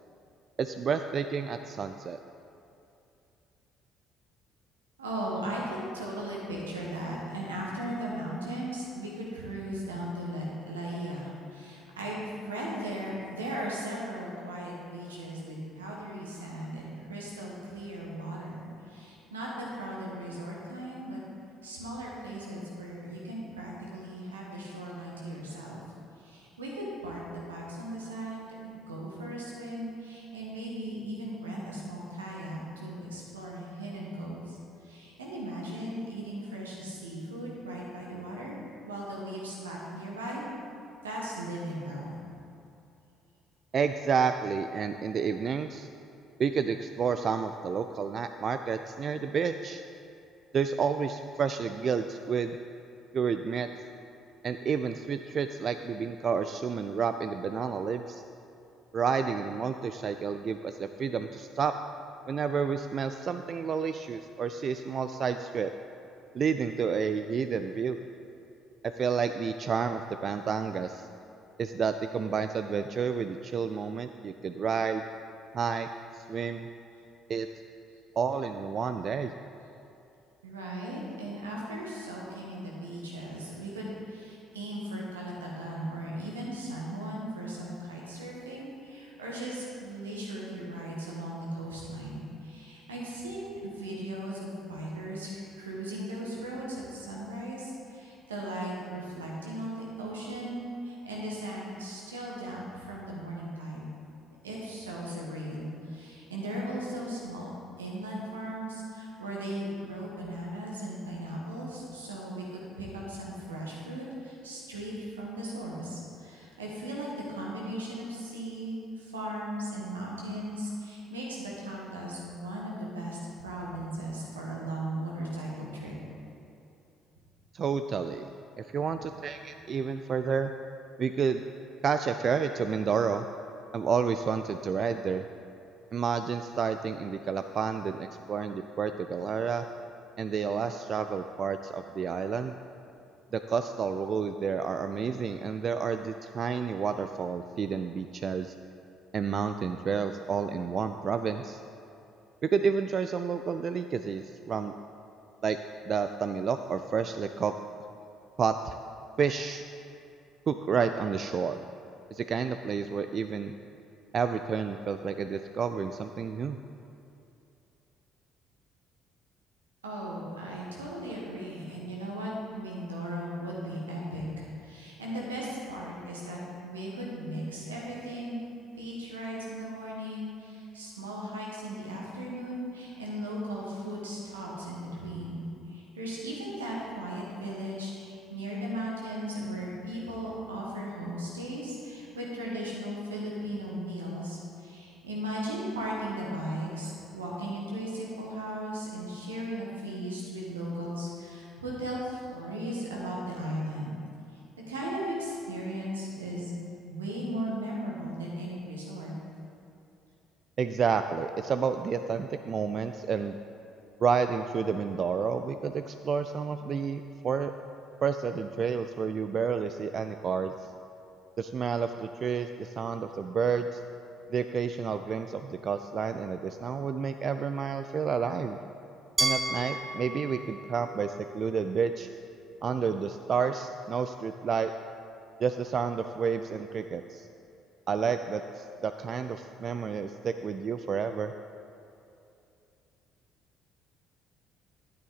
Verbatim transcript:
It's breathtaking at sunset. Oh, I can totally picture that. And after the mountains, we could cruise down to La- Laia. I've read there there are several quiet beaches with powdery sand and crystal clear water. Not the crowded resort kind, but smaller places where you can practically have the shoreline to yourself. We could park the bikes on the sand, go for a swim, and maybe even rent a small kayak to explore hidden coves. And imagine eating fresh seafood right by the water while the waves lap nearby. That's living heaven. Exactly, and in the evenings, we could explore some of the local night markets near the beach. There's always freshly grilled squid, cured meats, and even sweet treats like bibingka or suman wrapped in the banana leaves. Riding a motorcycle gives us the freedom to stop whenever we smell something delicious or see a small side street leading to a hidden view. I feel like the charm of the Pantangas is that it combines adventure with a chill moment. You could ride, hike, swim, eat all in one day. Right? And after soaking in the beaches, we could aim for Calatagan or even San Juan for some kite surfing or just leisurely rides along the coastline. I've seen videos of bikers cruising those roads at sunrise, the light reflecting on the ocean, and the sand still damp from the morning tide. It's so surreal. And there are also small inland farms where they grow bananas and pineapples, so we could pick up some fresh fruit straight from the source. I feel like the combination of sea, farms, and mountains makes Batangas one of the best provinces for a long motorcycle trip. Totally. If you want to take it even further, we could catch a ferry to Mindoro. I've always wanted to ride there. Imagine starting in the Calapan, then exploring the Puerto Galera and the less traveled parts of the island. The coastal roads there are amazing, and there are the tiny waterfalls, hidden beaches, and mountain trails all in one province. We could even try some local delicacies from like the tamilok or freshly cooked pot fish cooked right on the shore. It's the kind of place where even every turn feels like a discovering something new. Oh, I totally agree. And you know what? Mindoro would be epic. And the best part is that we could mix everything: beach rides in the morning, small hikes in the afternoon, and local food stops in between. There's even that quiet village near the mountains where people offer homestays with traditional Filipino meals. Imagine parking the bikes, walking into a simple house, and sharing a feast with locals who tell stories about the island. The kind of experience is way more memorable than any resort. Exactly. It's about the authentic moments and riding through the Mindoro, we could explore some of the for- forested trails where you barely see any cars. The smell of the trees, the sound of the birds, the occasional glimpse of the coastline in the distance would make every mile feel alive. And at night, maybe we could camp by secluded beach under the stars, no street light, just the sound of waves and crickets. I like that the kind of memory that stick with you forever.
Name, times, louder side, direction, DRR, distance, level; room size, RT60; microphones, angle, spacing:
voice 1, 0.6-2.2 43.7-45.9 46.4-49.8 50.5-52.6 53.1-53.7 54.4-58.2 58.9-61.7 62.3-65.7 66.3-68.0 68.8-71.1 71.6-75.0 75.5-75.9 76.1-76.7 77.3-77.5 78.2-79.3 127.5-128.3 128.6-130.5 131.0-131.4 131.8-133.3 133.7-135.3 135.9-139.6 140.2-142.5 143.3-148.5 149.1-151.6 152.4-154.7 155.4-155.6 155.9-157.5 158.4-158.7 159.2-159.6 160.5-161.6 162.1-163.5 164.1-166.6 210.6-213.4 214.0-217.5 218.0-220.5 221.4-223.8 224.3-228.6 229.2-232.1 232.6-234.7 235.4-237.3 237.9-241.3, right 6 dB, 45° right, 9 dB, 0.4 m, -30 dB
voice 2, 5.0-21.2 21.6-25.8 26.2-28.6 28.9-34.6 34.8-40.5 41.0-42.2 80.4-103.9 104.4-107.5 107.8-125.9 169.8-178.4 178.7-203.9 204.7-206.5 206.8-209.1, right 1 dB, 85° right, -3 dB, 1.7 m, -37 dB
Glass, 229.2-232.1, right 2 dB, 20° right, 0.8 m, -33 dB
11.5 x 9.8 x 4.1 m, 2.7 s
figure-of-eight pair, 50°, 0 cm